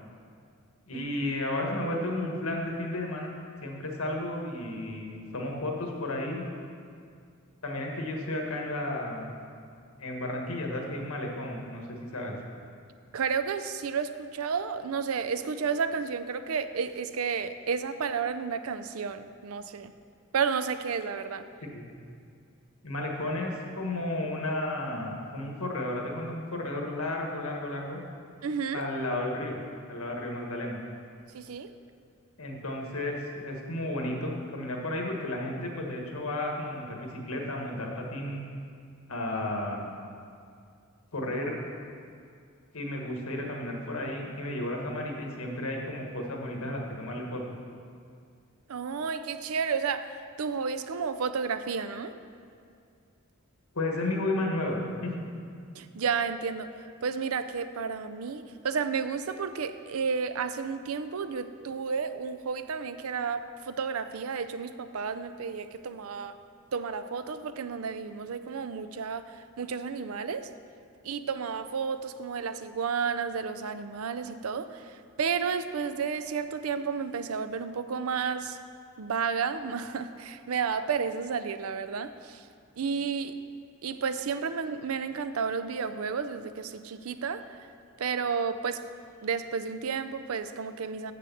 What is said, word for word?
Y ahora me vuelve un plan de fin de semana. Siempre salgo y tomo fotos por ahí. También es que yo estoy acá en la en Barranquilla, ¿sabes? Que hay un malecón, no sé si sabes. Creo que sí lo he escuchado, no sé, he escuchado esa canción, creo que e- es que esa palabra en una canción, no sé, pero no sé qué es la verdad. Sí. El malecón es como una, como un corredor, haz de cuenta, un corredor largo, largo, largo, Ujú. al lado del río, al lado del río Magdalena. Sí, sí. Entonces es como bonito caminar por ahí porque la gente, pues de hecho, va como a montar bicicleta, a montar patín, a correr. Y me gusta ir a caminar por ahí y me llevo la camarita y siempre hay como cosas bonitas a las que tomarle fotos. Ay, qué chévere, o sea, tu hobby es como fotografía, ¿no? Pues ese es mi hobby más nuevo. Ya entiendo. Pues mira que para mí, o sea, me gusta porque eh, hace un tiempo yo tuve un hobby también que era fotografía. De hecho, mis papás me pedían que tomara, tomara fotos porque en donde vivimos hay como mucha, muchos animales y tomaba fotos como de las iguanas, de los animales y todo. Pero después de cierto tiempo me empecé a volver un poco más vaga, me daba pereza salir, la verdad. Y, y pues siempre me, me han encantado los videojuegos desde que soy chiquita, pero pues después de un tiempo, pues como que mis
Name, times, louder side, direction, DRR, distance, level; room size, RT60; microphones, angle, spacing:
voice 1, 0.9-3.3 3.6-6.4 7.6-9.3 10.0-12.3 21.6-21.9 22.8-28.0 28.7-29.6 29.9-30.8 32.4-38.4 39.1-39.9 41.1-41.6 42.7-47.4 53.7-54.8 55.0-55.2, left 1 dB, 85° left, 1 dB, 1.5 m, -33 dB
voice 2, 13.1-19.9 20.3-21.5 28.4-28.8 31.3-31.7 48.7-52.1 55.7-56.7 57.0-66.4 66.7-70.5 71.0-78.6 79.0-82.4 82.8-83.4 83.8-87.6 88.0-88.8 89.2-91.1, right 6 dB, 90° right, 11 dB, 0.5 m, -32 dB
7.7 x 6.8 x 6.9 m, 2.3 s
head